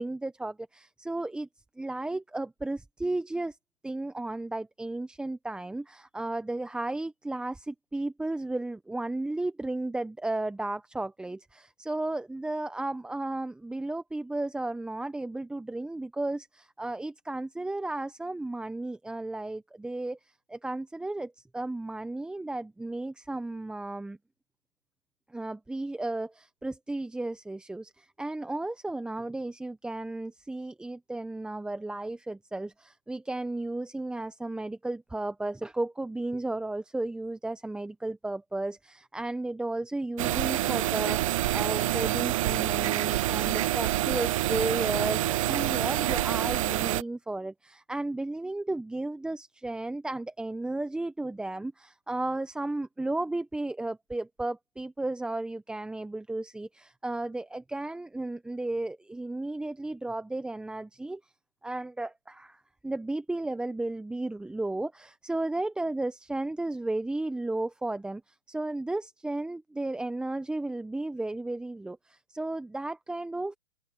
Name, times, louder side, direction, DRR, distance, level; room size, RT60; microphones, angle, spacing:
voice 1, 0.0-1.5 1.8-3.6 3.8-24.2 25.3-61.3 61.6-73.6, right 2 dB, 5° right, 1.1 m, -34 dB
sound 1, 40.2-47.0, right 16 dB, 30° right, 0.6 m, -27 dB
open air
hypercardioid pair, 130°, 34 cm